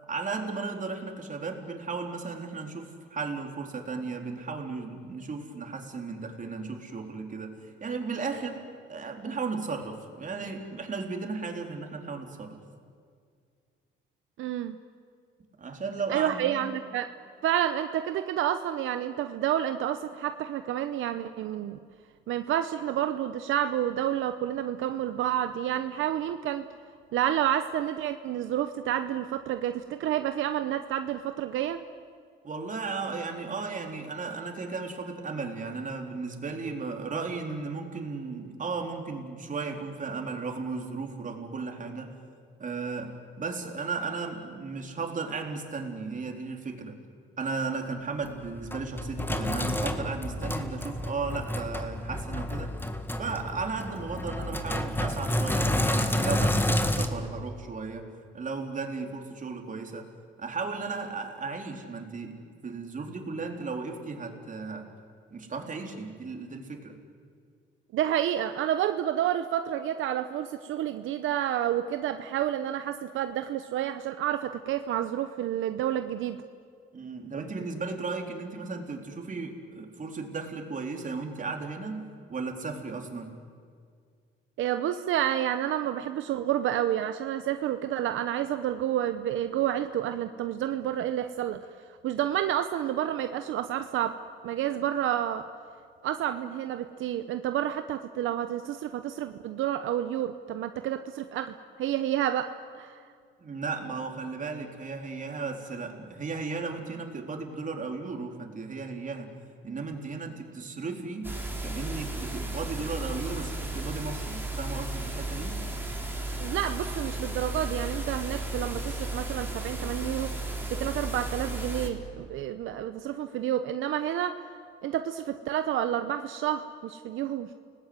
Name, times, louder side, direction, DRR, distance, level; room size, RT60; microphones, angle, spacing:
voice 1, 0.1-12.6 15.6-16.6 32.4-42.2 42.6-47.0 47.4-52.7 53.2-58.1 58.3-60.1 60.4-64.9 65.3-67.0 76.9-83.4 103.4-109.3 109.6-111.4 111.6-115.7, right 4 dB, 40° right, 3 dB, 3.9 m, -35 dB
voice 2, 14.4-14.8 16.1-17.1 17.4-21.8 22.3-26.7 27.1-31.8 67.9-76.4 84.6-91.7 92.0-94.2 94.4-95.5 96.0-102.5 102.8-103.0 116.4-120.3 120.7-124.5 124.8-127.5, right 11 dB, 85° right, 9 dB, 0.9 m, -29 dB
Sink (filling or washing), 48.2-57.1, left 1 dB, 10° left, 2.1 m, -29 dB
sound 1, 111.2-121.9, right 2 dB, 10° right, 3.9 m, -34 dB
29.5 x 19.5 x 9.6 m, 2.1 s
cardioid pair, 90°, 20 cm